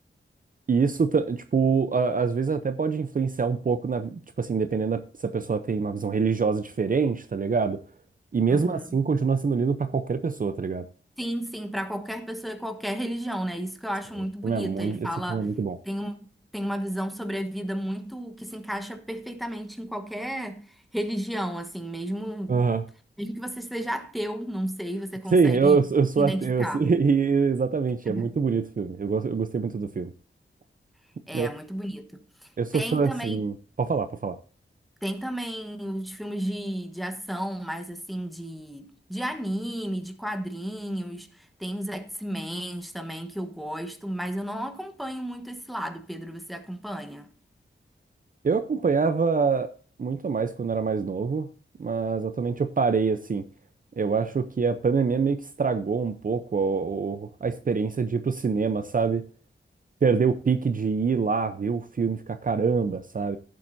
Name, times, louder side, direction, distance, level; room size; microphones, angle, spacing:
voice 1, 0.7-7.8 8.3-10.9 14.4-15.8 22.5-22.8 25.3-30.1 31.3-31.5 32.6-34.4 48.4-49.7 50.0-51.5 51.8-53.4 54.0-59.3 60.0-63.4, right 5 dB, 45° right, 0.6 m, -25 dB
voice 2, 8.5-9.0 11.2-15.5 15.8-16.2 16.5-22.6 23.2-25.8 26.2-26.8 28.1-28.3 31.3-33.4 35.0-47.3, equal, ahead, 1.2 m, -33 dB
15.5 x 7.7 x 2.7 m
wide cardioid pair, 110°, 20 cm